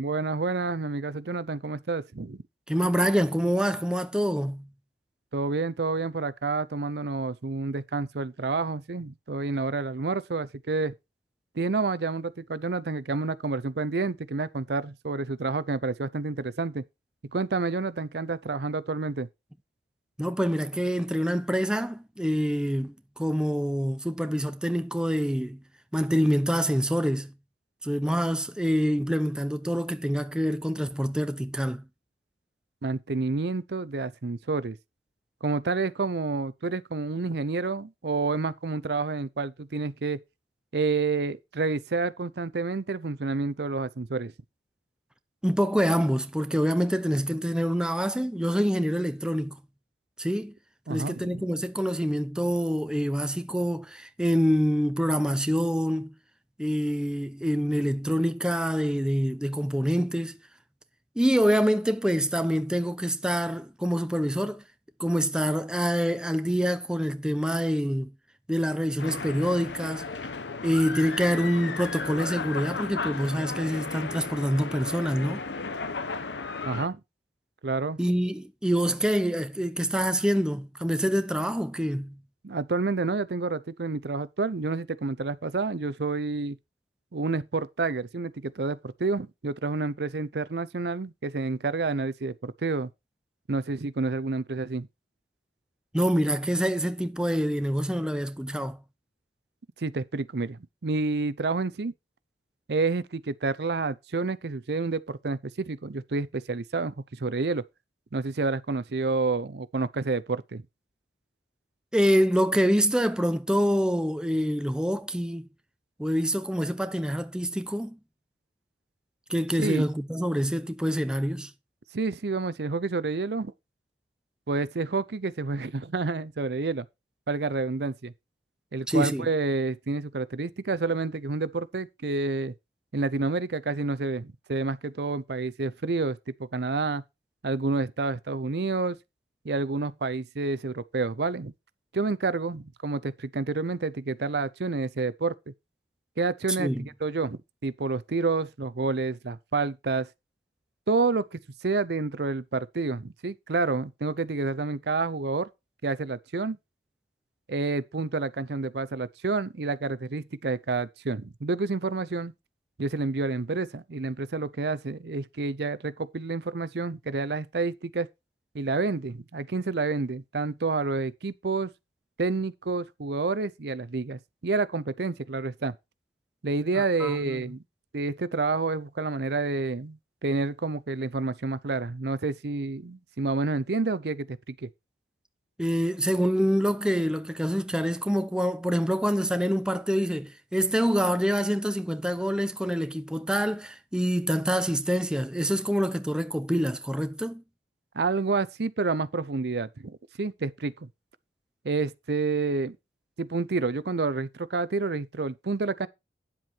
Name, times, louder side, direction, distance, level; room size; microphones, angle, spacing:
voice 1, 0.0-2.4 5.3-10.9 11.6-16.8 17.3-19.3 32.8-34.8 35.4-40.2 40.7-44.3 50.9-51.4 76.6-77.0 77.6-78.0 82.4-86.6 87.1-92.9 93.5-94.9 99.8-101.9 102.7-107.6 108.1-110.6 119.6-119.9 121.9-123.5 124.5-126.9 127.3-128.1 128.7-132.5 132.9-136.2 136.5-137.0 137.4-139.0 139.4-141.5 141.9-145.3 146.2-150.1 150.9-155.5 155.8-156.6 157.5-162.3 162.8-168.1 168.5-171.7 172.2-175.7 176.4-177.6 177.9-180.0 180.2-184.7 197.9-200.9 201.6-202.8 203.2-205.9, right 3 dB, 65° right, 0.6 m, -29 dB
voice 2, 2.7-4.7 20.2-25.6 25.9-27.3 27.8-31.8 45.4-49.6 50.2-50.5 50.9-56.1 56.6-60.4 61.2-64.6 65.0-68.1 68.5-70.1 70.6-75.4 78.0-82.2 95.9-98.8 111.9-115.5 116.0-118.0 119.3-121.5 128.9-129.3 146.6-146.9 176.7-177.4 185.6-197.4, equal, 5° right, 0.6 m, -26 dB
sound 1, 69.0-76.9, left 4 dB, 85° left, 1.0 m, -34 dB
10.0 x 7.6 x 4.4 m
head